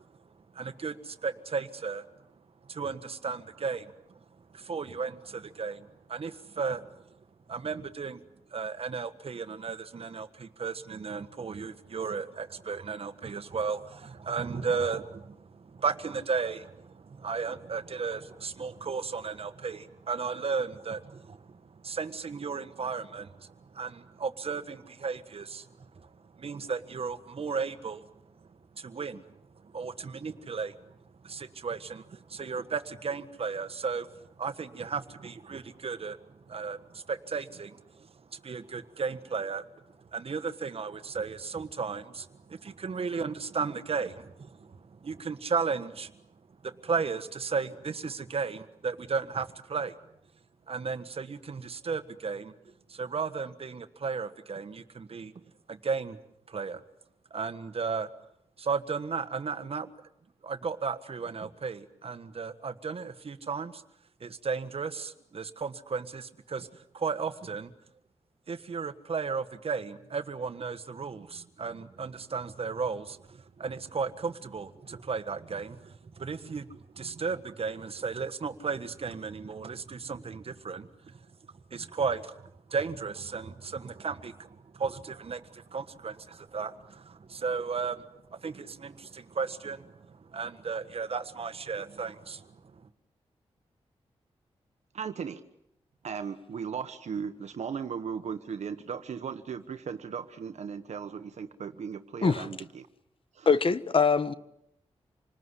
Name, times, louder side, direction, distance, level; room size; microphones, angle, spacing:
voice 1, 0.5-2.0 2.6-4.2 4.5-7.0 7.5-8.2 8.5-25.7 25.9-28.1 28.8-29.2 29.6-30.7 31.2-39.7 40.0-46.1 46.6-49.9 50.7-52.5 52.9-55.3 55.7-56.2 56.5-56.8 57.3-58.1 58.6-59.9 60.4-63.8 64.2-67.7 68.5-81.2 81.7-92.8, right 5 dB, 60° right, 1.6 m, -35 dB
voice 2, 94.9-95.4 96.0-102.9 103.3-103.5, right 6 dB, 80° right, 1.2 m, -37 dB
voice 3, 103.4-104.3, left 5 dB, 50° left, 1.3 m, -23 dB
27.5 x 20.0 x 10.0 m
cardioid pair, 70°, 11 cm